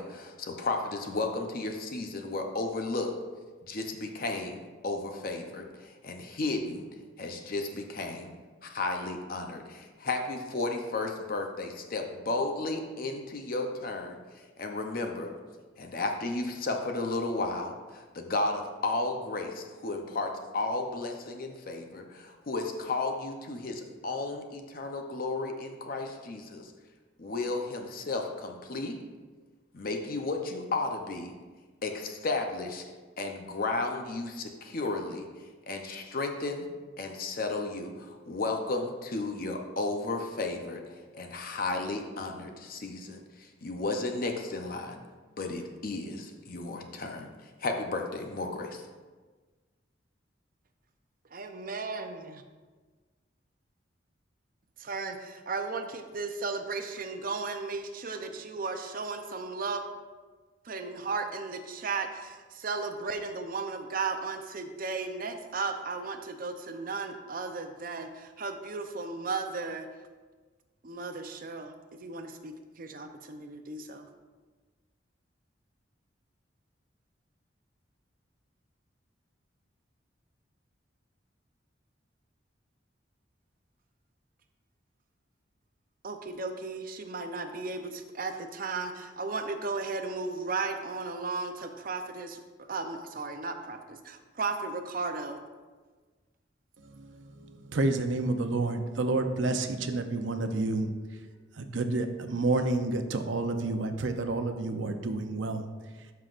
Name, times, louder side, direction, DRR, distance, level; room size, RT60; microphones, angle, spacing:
voice 1, 0.0-3.1 3.7-6.8 7.2-8.3 8.6-14.2 14.6-15.3 15.8-26.7 27.2-29.0 29.7-31.3 31.8-32.9 33.2-35.3 35.7-36.7 37.0-40.8 41.1-45.0 45.4-47.3 47.6-48.8, left 3 dB, 50° left, 3 dB, 0.7 m, -33 dB
voice 2, 51.3-52.4 54.8-59.8 60.6-69.9 70.8-71.7 72.0-74.1 86.0-92.4 92.7-95.4, right 4 dB, 50° right, 6 dB, 0.6 m, -35 dB
voice 3, 96.9-100.9 101.6-105.6, right 2 dB, 85° right, 7 dB, 0.6 m, -29 dB
12.5 x 5.7 x 2.5 m, 1.3 s
head